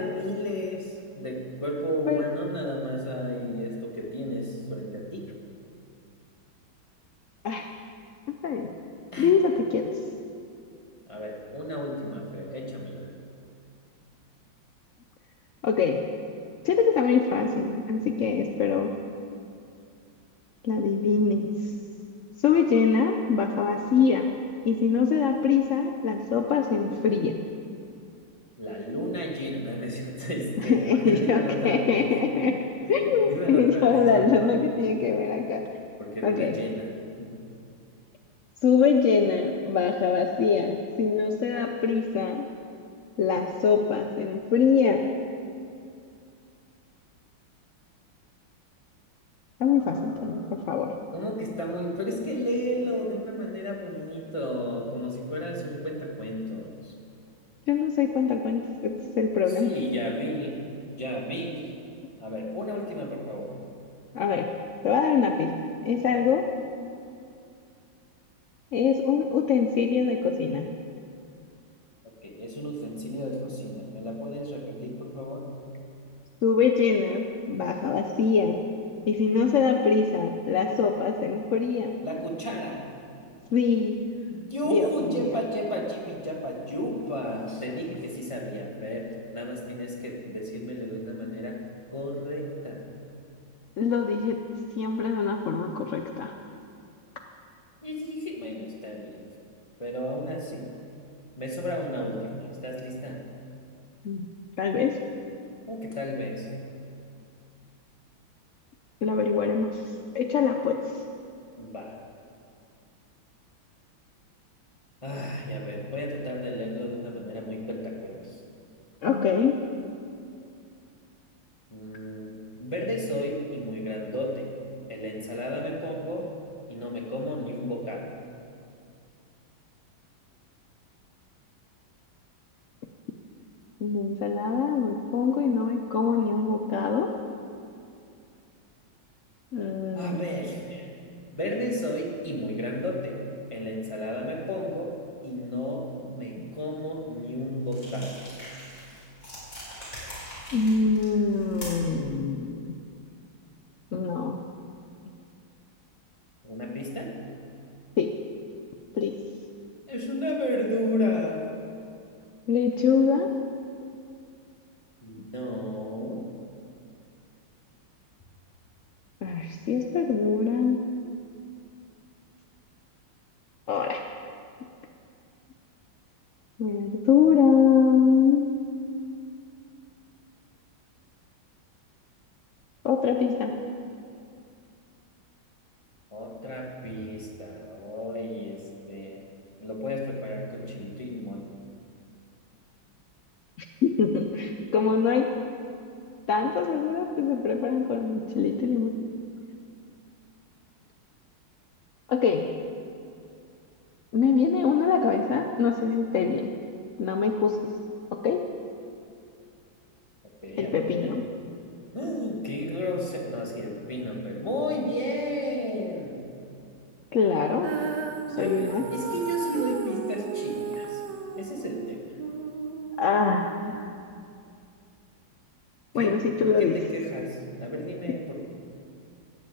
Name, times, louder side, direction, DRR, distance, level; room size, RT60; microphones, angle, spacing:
voice 1, 0.0-5.3 9.1-9.3 11.1-13.1 28.6-32.5 32.8-34.7 36.0-36.9 37.2-37.3 49.8-50.8 51.1-56.9 59.6-60.6 60.9-61.7 62.2-63.5 66.0-66.2 72.2-75.5 82.0-82.9 84.3-91.6 91.9-92.8 97.8-99.3 99.8-100.7 101.4-103.3 105.7-106.5 111.6-111.9 115.0-118.4 121.7-124.5 124.9-126.3 126.7-128.1 139.9-140.9 141.3-143.2 143.5-144.9 145.2-148.2 156.4-157.1 159.9-161.4 165.0-166.2 186.1-189.2 189.6-191.5 210.4-211.1 211.9-216.2 218.3-221.0 221.4-222.0 225.9-228.3, equal, 15° left, -1 dB, 1.8 m, -32 dB
voice 2, 9.2-9.9 15.6-16.0 16.6-18.9 20.6-21.5 22.4-24.3 24.6-27.4 30.6-32.5 32.9-35.6 36.2-36.6 38.6-42.5 43.2-45.0 49.6-50.4 50.7-50.9 57.7-59.7 64.1-64.5 64.8-65.5 65.8-66.4 68.7-70.7 76.4-78.6 79.1-82.0 83.5-84.0 84.7-84.9 85.2-85.3 93.8-94.4 94.8-96.3 104.0-104.3 104.6-105.0 109.0-109.8 110.1-110.8 119.0-119.6 133.8-137.1 139.5-140.2 150.5-152.7 153.9-154.4 158.0-158.1 158.9-159.1 162.5-163.3 169.2-170.8 173.7-174.1 176.6-178.5 182.8-183.5 193.8-195.3 196.3-198.9 202.1-202.4 204.1-206.5 207.0-207.6 208.2-208.4 210.6-211.2 217.1-217.7 218.4-218.8 223.0-223.8 225.9-226.7, left 6 dB, 65° left, 4 dB, 0.7 m, -24 dB
sound 1, 147.7-152.0, equal, 40° left, 4.8 m, -42 dB
Female singing, 217.6-223.8, right 5 dB, 65° right, 1.5 m, -34 dB
15.5 x 7.9 x 8.4 m, 2.4 s
omnidirectional pair, 2.2 m